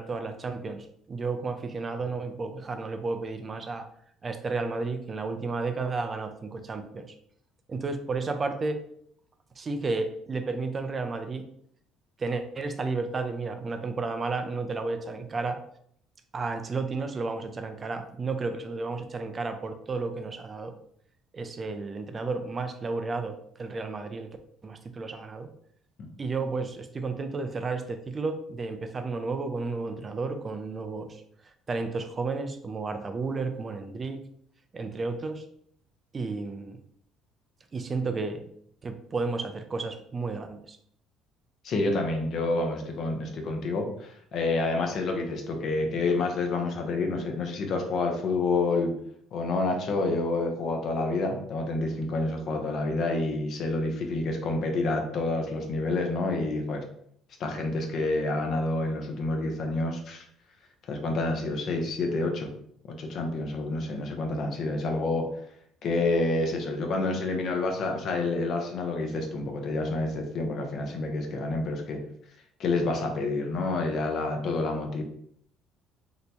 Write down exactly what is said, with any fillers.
todas las Champions. Yo como aficionado no me puedo quejar, no le puedo pedir más a, a este Real Madrid, que en la última década ha ganado cinco Champions. Entonces, por esa parte, sí que le permito al Real Madrid tener esta libertad de, mira, una temporada mala no te la voy a echar en cara. A Ancelotti no se lo vamos a echar en cara, no creo que se lo debamos echar en cara por todo lo que nos ha dado. Es el entrenador más laureado del Real Madrid, el que más títulos ha ganado. Y yo pues estoy contento de cerrar este ciclo, de empezar uno nuevo, con un nuevo entrenador, con nuevos talentos jóvenes como Arda Güler, como Endrick, entre otros. Y, y siento que, que podemos hacer cosas muy grandes. Sí, yo también, yo vamos, estoy, con, estoy contigo. Eh, además es lo que dices tú, que, que más les vamos a pedir. No sé, no sé si tú has jugado al fútbol o no, Nacho. Yo he jugado toda la vida, tengo treinta y cinco años, he jugado toda la vida y sé lo difícil que es competir a todos los niveles, ¿no? Y bueno, esta gente es que ha ganado en los últimos diez años, ¿sabes cuántas han sido? seis, siete, ocho, ocho Champions, o no sé, no sé cuántas han sido. Es algo que es eso. Yo cuando nos eliminó el Barça, o sea, el, el Arsenal, lo que dices tú, un poco te llevas una decepción porque al final siempre quieres que ganen, pero es que, ¿qué les vas a pedir, no? Ya la, todo la motiv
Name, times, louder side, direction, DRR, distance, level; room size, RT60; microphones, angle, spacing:
voice 1, 0.0-3.9 4.2-7.1 7.7-8.8 9.6-11.5 12.2-15.6 16.3-20.7 21.3-24.4 24.6-25.5 26.2-31.2 31.7-34.3 34.7-35.4 36.1-36.8 37.7-38.5 38.8-40.8, right 3 dB, 35° right, 7 dB, 0.5 m, -32 dB
voice 2, 41.6-48.9 49.3-56.8 57.4-60.2 60.9-62.5 62.9-65.3 65.8-72.0 72.6-75.0, left 2 dB, 60° left, 3 dB, 0.7 m, -28 dB
2.9 x 2.2 x 4.0 m, 0.67 s
supercardioid pair, 85°, 0 cm